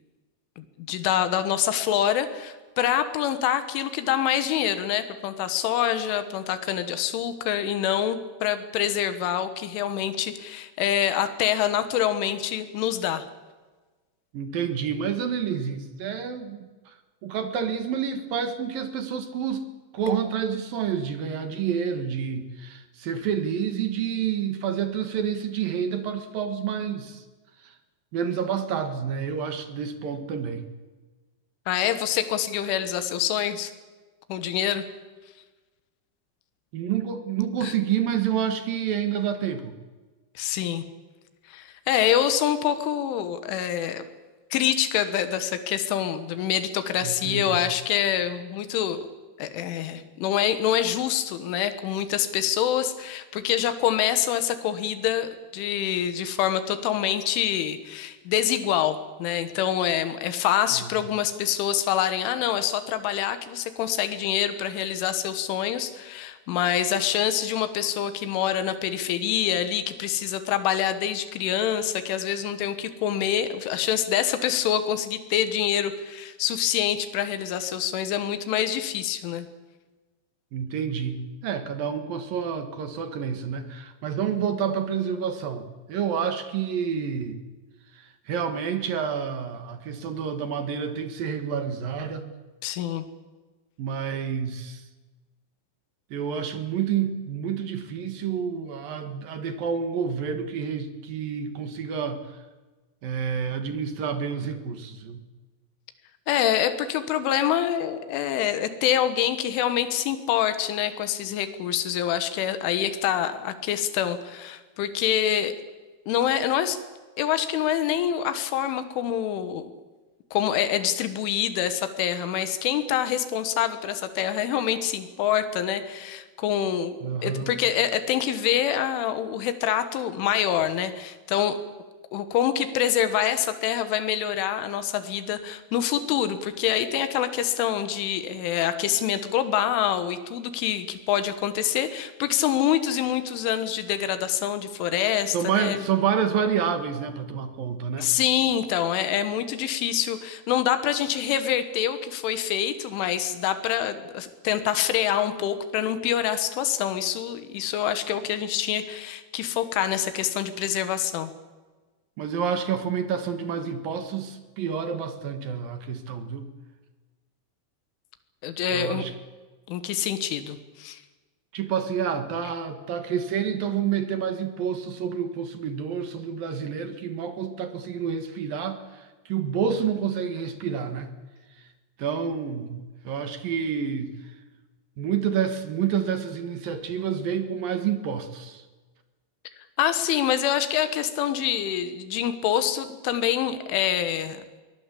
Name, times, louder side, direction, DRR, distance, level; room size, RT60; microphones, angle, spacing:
voice 1, 0.6-13.3 31.7-33.7 34.3-34.8 37.6-37.7 40.4-40.9 41.5-44.0 44.5-49.1 49.4-79.5 92.6-93.1 106.3-115.5 116.1-116.8 117.2-119.7 120.3-127.0 127.2-131.6 132.1-145.8 148.0-161.3 168.4-169.1 169.7-171.0 189.8-194.4, left 10 dB, 85° left, 10 dB, 3.8 m, -26 dB
voice 2, 14.3-16.9 17.2-19.7 19.9-27.2 27.6-27.7 28.1-30.6 36.7-39.7 47.0-47.6 60.7-60.9 80.5-87.4 87.9-92.3 93.8-94.8 96.1-102.4 103.0-105.2 127.0-127.5 145.3-148.1 162.2-166.5 168.7-169.1 171.5-181.1 182.0-184.1 185.0-188.7, right 7 dB, 60° right, 9 dB, 2.9 m, -29 dB
23.5 x 18.5 x 8.4 m, 1.3 s
omnidirectional pair, 5.4 m